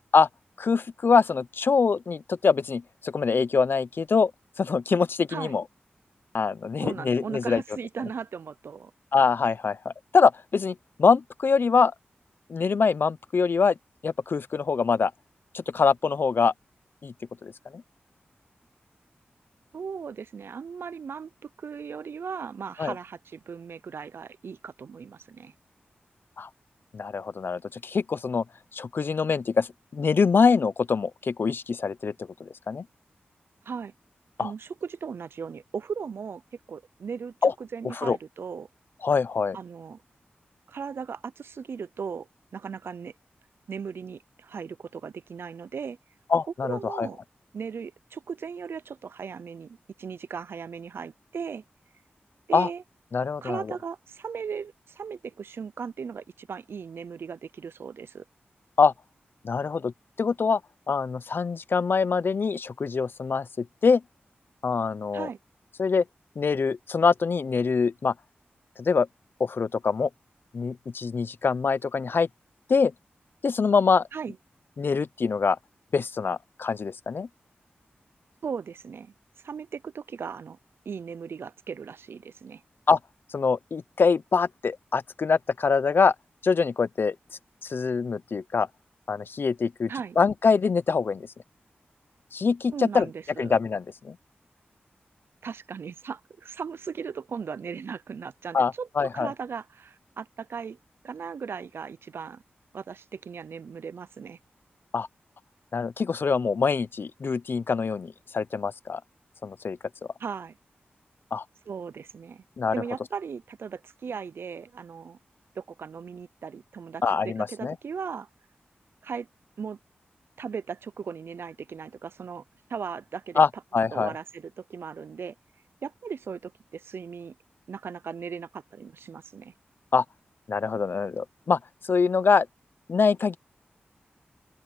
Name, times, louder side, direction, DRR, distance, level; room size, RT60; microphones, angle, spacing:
voice 1, 0.6-4.3 4.6-5.6 6.3-7.6 9.1-11.9 12.5-13.7 14.0-15.1 15.5-16.5 17.0-17.1 17.4-17.8 22.8-22.9 26.4-26.5 26.9-28.4 28.7-32.1 32.4-32.8 34.4-34.5 37.4-37.5 37.8-38.2 39.0-39.6 46.3-47.1 52.5-52.7 53.1-53.7 58.8-58.9 59.4-59.9 60.2-60.6 60.9-64.0 64.6-65.3 65.8-66.0 66.4-68.1 68.8-69.1 69.4-70.1 70.5-72.3 72.7-72.9 73.4-74.1 74.8-75.6 75.9-77.3 82.9-83.0 83.3-86.1 86.4-87.1 87.6-88.7 89.1-89.9 90.2-91.3 92.3-93.1 93.4-94.2 98.5-99.3 104.9-105.1 105.7-109.0 109.4-109.8 111.3-111.4 112.6-112.7 117.0-117.8 123.4-124.1 129.9-130.0 130.5-132.5 132.9-133.4, left 5 dB, 65° left, 0.7 m, -24 dB
voice 2, 6.8-8.9 19.7-25.5 33.7-33.9 34.4-36.4 36.7-38.7 39.5-40.0 40.7-42.3 42.5-43.1 43.7-46.0 46.6-47.2 47.5-51.6 52.5-52.8 53.4-58.2 65.1-65.4 74.1-74.4 78.4-79.1 79.4-80.6 80.9-82.6 89.9-90.2 92.7-93.5 95.4-98.9 99.1-100.8 101.0-102.4 102.7-104.4 110.2-110.6 111.7-112.4 112.7-115.2 115.6-118.3 119.0-119.3 119.6-119.8 120.4-122.4 122.7-123.4 123.9-125.3 125.8-127.3 127.7-129.5, right 6 dB, 80° right, 0.5 m, -37 dB
open air
wide cardioid pair, 70°, 4 cm